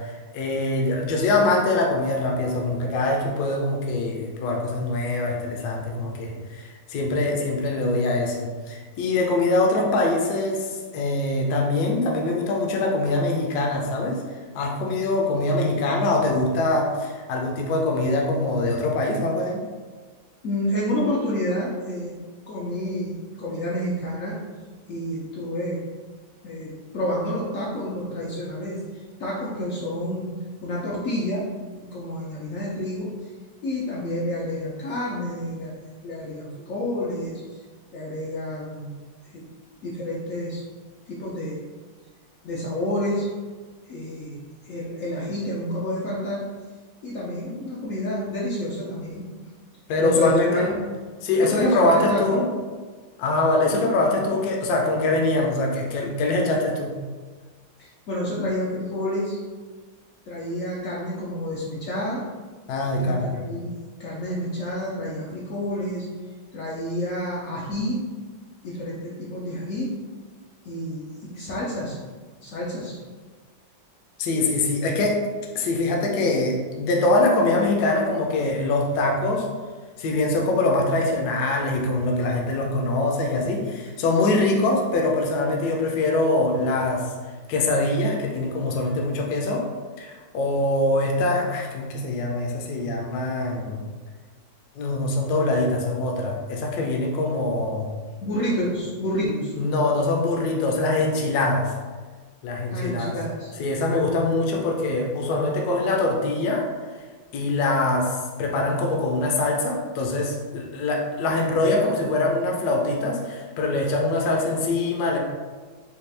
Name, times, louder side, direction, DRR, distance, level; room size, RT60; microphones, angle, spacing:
voice 1, 0.0-14.2 14.5-19.6 49.9-50.7 51.2-52.4 53.2-56.9 62.7-63.4 74.2-75.2 75.5-79.5 80.0-87.1 87.5-89.6 90.0-93.8 94.8-97.9 99.2-101.7 102.4-103.1 103.6-106.7 107.3-115.2, left 2 dB, 70° left, 1 dB, 1.0 m, -23 dB
voice 2, 20.4-22.1 22.5-23.1 23.4-24.4 24.9-25.8 26.4-30.3 30.6-31.4 31.8-33.3 33.6-37.6 37.9-39.0 39.3-39.4 39.8-40.6 41.1-41.6 42.4-43.3 43.9-44.4 44.6-46.4 47.0-49.3 50.0-50.7 51.4-52.3 57.8-59.4 60.3-62.2 63.0-66.1 66.5-68.0 68.6-69.9 70.7-72.0 72.4-73.0 98.2-99.5 102.7-103.5, left 1 dB, 85° left, -6 dB, 0.7 m, -29 dB
4.3 x 2.3 x 3.2 m, 1.4 s
omnidirectional pair, 2.1 m